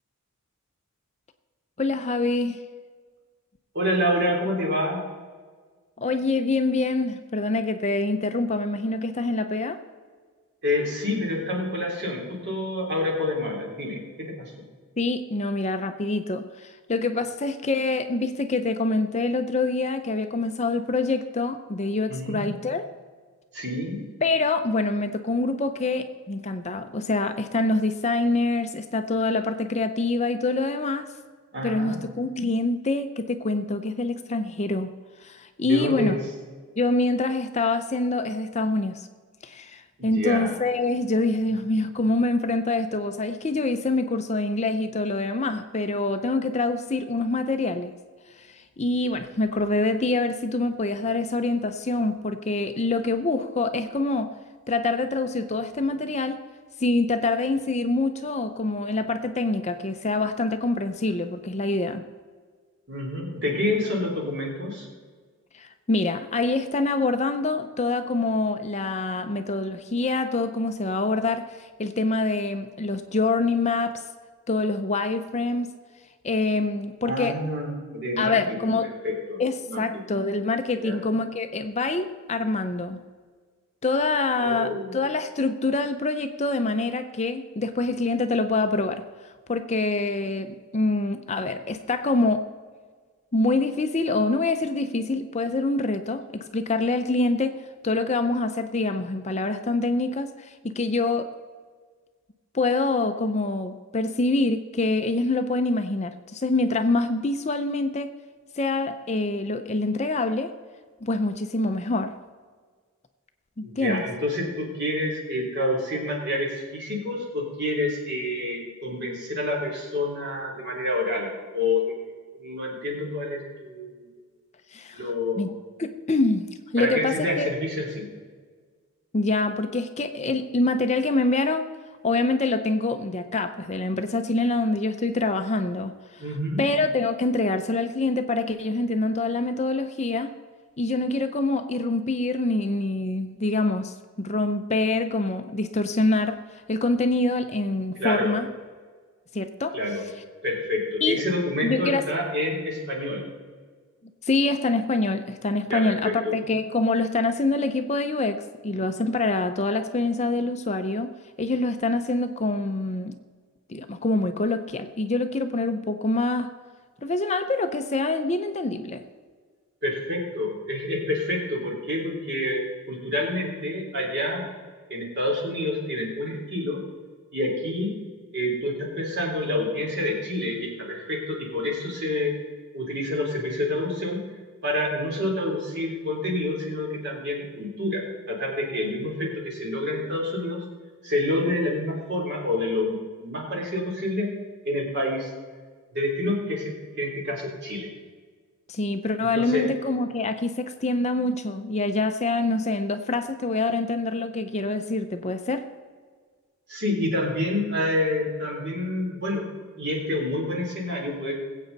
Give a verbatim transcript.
Hola Javi, Hola Laura, ¿cómo te va? oye, bien, bien, perdona que te interrumpa, me imagino que estás en la P A. Eh, sí, pero estamos en colación. Justo ahora podemos hablar. Dime, ¿qué te pasó? Sí, no, mira, rapidito. Lo que pasa es que, viste que te comenté el otro día que había comenzado el proyecto de U X Ujú. Writer, Sí, pero bueno, me tocó un grupo que me encanta, o sea, están los designers, está toda la parte creativa y todo lo demás, pero nos ajá. tocó un cliente que te cuento que es del extranjero. ¿De Y dónde bueno, es? yo mientras estaba haciendo es de Estados Unidos. Ya. Entonces yo dije, Dios mío, ¿cómo me enfrento a esto? Vos sabéis que yo hice mi curso de inglés y todo lo demás, pero tengo que traducir unos materiales. Y bueno, me acordé de ti a ver si tú me podías dar esa orientación, porque lo que busco es como tratar de traducir todo este material sin tratar de incidir mucho como en la parte técnica, que sea bastante comprensible, porque es la idea. Ujú. ¿De qué son los documentos? Mira, ahí están abordando toda como la metodología, todo cómo se va a abordar el tema de los journey maps, todos los wireframes, em, Ah, porque, de a ver, marketing, como perfecto. exacto Marketing. del marketing, Ya. como que eh, va a ir armando toda, Oh, toda la estructura del proyecto de manera que después el cliente te lo pueda probar. Porque, mm, a ver, está como muy difícil, o no voy a decir difícil, puede ser un reto explicarle al cliente todo lo que vamos a hacer, digamos, en palabras tan técnicas y que yo puedo como percibir que ellos no lo pueden imaginar. Entonces, mientras más visualmente sea eh, lo- el entregable, pues muchísimo mejor. ya. ¿Entiendes? Entonces, ¿tú quieres eh, traducir materiales físicos o quieres eh, convencer a la persona de manera oral? O eh, no entiendo cuál es tu, Mi- lo, Lo ¿para que qué pasa es necesitas el que servicio en sí? ya, porque es que el, el material que me enviaron, obviamente lo tengo de acá, pues de la empresa chilena donde yo estoy trabajando, Ujú. pero tengo que entregárselo al cliente para que ellos entiendan toda la metodología y yo no quiero como irrumpir ni, ni digamos, romper, como distorsionar el contenido en Claro, forma, ¿cierto? claro, perfecto. Ese Y yo documento quiero hacer, está en español. sí, está en español, está en Ya, español. Aparte perfecto. que como lo están haciendo el equipo de U X y lo hacen para toda la experiencia del usuario, ellos lo están haciendo con, digamos, como muy coloquial. Y yo lo quiero poner un poco más profesional, pero que sea bien entendible. Perfecto, es, es perfecto. ¿Por qué? Porque culturalmente allá en Estados Unidos tienen un estilo y aquí eh, tú estás pensando en la audiencia de Chile y está perfecto y por eso se utilizan los servicios de traducción para no solo traducir contenido, sino que también cultura. Tratar de que el mismo efecto que se logra en Estados Unidos se logre de la misma forma o de lo más parecido posible en el país de destino que, es- que en este caso es Chile. Sí, Entonces, probablemente como que aquí se extienda mucho y allá sea, no sé, en dos frases te voy a dar a entender lo que quiero decirte, ¿puede ser? sí, y también, eh, también, bueno, y este es un muy buen escenario, pues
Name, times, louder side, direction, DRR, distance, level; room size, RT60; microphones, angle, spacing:
voice 1, 1.8-2.6 6.0-9.8 15.0-22.9 24.2-31.1 31.6-34.9 35.2-36.2 36.8-39.1 39.4-47.9 48.4-54.3 54.7-56.4 56.8-62.0 65.5-74.0 74.5-75.7 76.2-77.4 78.2-78.9 79.4-83.0 83.8-92.4 93.3-97.6 97.8-101.3 102.5-108.1 108.6-110.5 111.0-112.1 113.6-114.0 124.7-125.5 125.8-127.5 129.1-131.7 132.0-136.2 136.6-140.3 140.8-148.5 149.3-149.8 151.0-151.2 151.6-152.0 154.2-161.1 161.4-163.2 163.7-166.5 167.0-169.0 198.7-205.7, left 2 dB, 30° left, 8 dB, 0.6 m, -25 dB
voice 2, 3.7-5.0 10.6-14.5 22.1-22.5 23.5-24.0 31.5-32.0 35.6-36.2 40.0-40.5 62.9-64.9 77.1-78.4 78.6-78.7 79.0-79.4 79.7-79.8 80.1-80.2 80.8-81.0 84.4-84.9 113.6-121.9 122.3-124.1 124.9-125.4 126.8-128.1 136.2-136.6 147.9-148.4 149.7-150.0 150.4-153.2 155.7-156.4 169.8-174.4 174.9-176.8 177.3-177.9 178.3-182.4 182.7-184.2 184.6-190.6 191.0-194.3 194.6-195.3 195.9-197.9 199.2-199.7 206.7-209.5 209.8-211.4, left 1 dB, 50° right, -1 dB, 3.4 m, -28 dB
20.5 x 8.3 x 4.0 m, 1.6 s
head